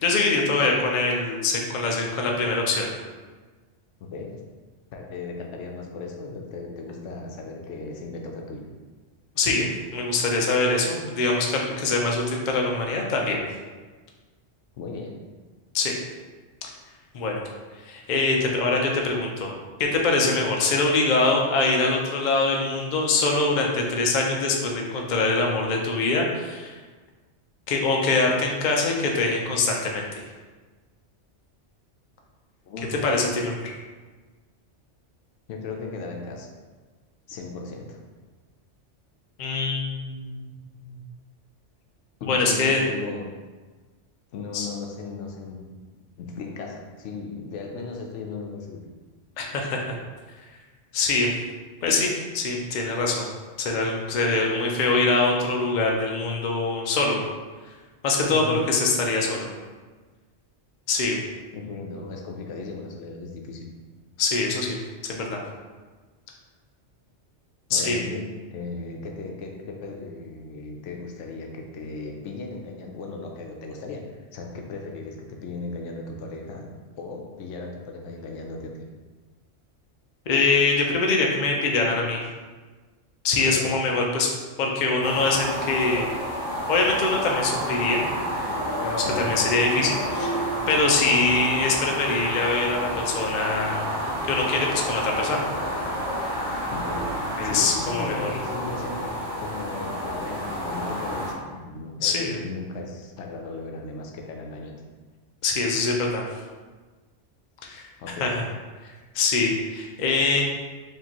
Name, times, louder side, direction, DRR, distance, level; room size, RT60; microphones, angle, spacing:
voice 1, 0.0-2.9 9.4-13.4 15.7-15.9 17.1-17.4 17.8-19.5 19.8-26.8 27.7-30.0 33.0-33.7 39.4-40.5 40.9-41.0 42.3-42.8 44.5-44.7 49.4-50.0 50.9-51.3 51.8-53.3 53.6-57.2 58.0-59.5 60.9-61.2 64.2-64.8 65.0-65.4 67.7-68.0 80.3-82.2 83.2-84.3 84.6-86.1 86.7-88.0 88.8-90.4 90.7-93.9 94.3-95.5 97.4-98.3 102.0-102.4 105.4-106.2 107.7-108.4 108.8-110.4, left 3 dB, 50° left, 0 dB, 0.6 m, -23 dB
voice 2, 4.0-4.4 4.9-8.7 14.8-15.2 32.7-33.0 35.5-36.5 37.3-38.0 39.5-39.6 42.2-43.3 44.3-45.7 46.2-48.8 54.3-54.5 58.3-58.7 61.5-63.7 67.7-76.7 77.0-78.9 83.4-83.8 89.0-89.3 96.7-97.1 97.4-104.7 108.0-108.4, left 3 dB, 80° left, 2 dB, 0.9 m, -36 dB
sound 1, 85.0-101.3, equal, 30° right, 1.2 m, -29 dB
4.4 x 2.9 x 2.9 m, 1.4 s
omnidirectional pair, 1.2 m